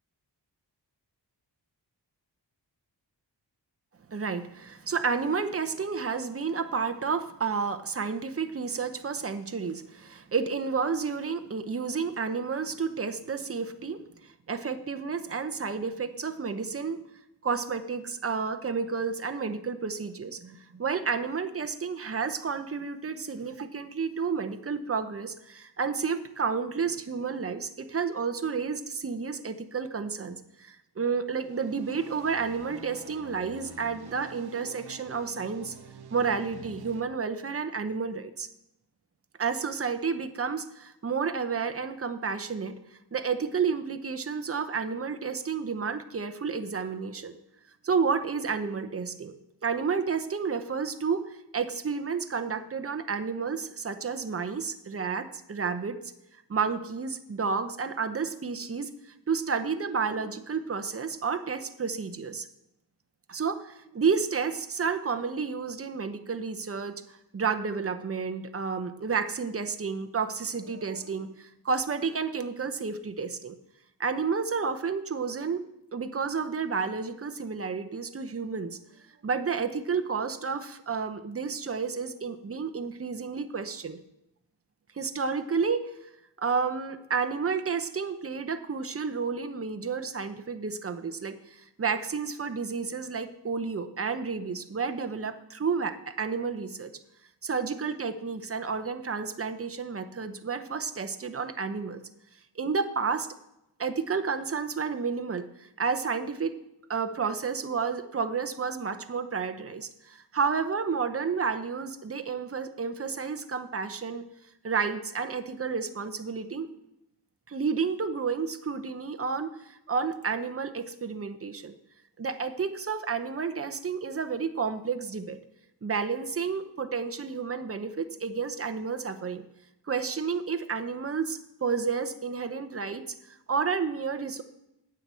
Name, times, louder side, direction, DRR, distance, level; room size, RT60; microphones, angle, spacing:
voice 1, 4.1-14.0 14.5-17.0 17.4-35.8 36.1-38.5 39.4-42.7 43.1-47.4 47.8-49.3 49.6-56.0 56.5-62.5 63.3-73.6 74.0-75.6 75.9-78.8 79.2-84.0 84.9-85.8 86.4-96.9 97.4-102.0 102.6-103.3 103.8-106.5 106.9-114.2 114.6-116.7 117.5-121.7 122.2-125.4 125.8-129.4 129.9-134.4, right 5 dB, 35° right, 9 dB, 0.8 m, -31 dB
kind of chariots of fire, 31.3-37.0, right 5 dB, 65° right, 0.8 m, -48 dB
9.4 x 5.9 x 8.3 m, 0.85 s
wide cardioid pair, 85°, 42 cm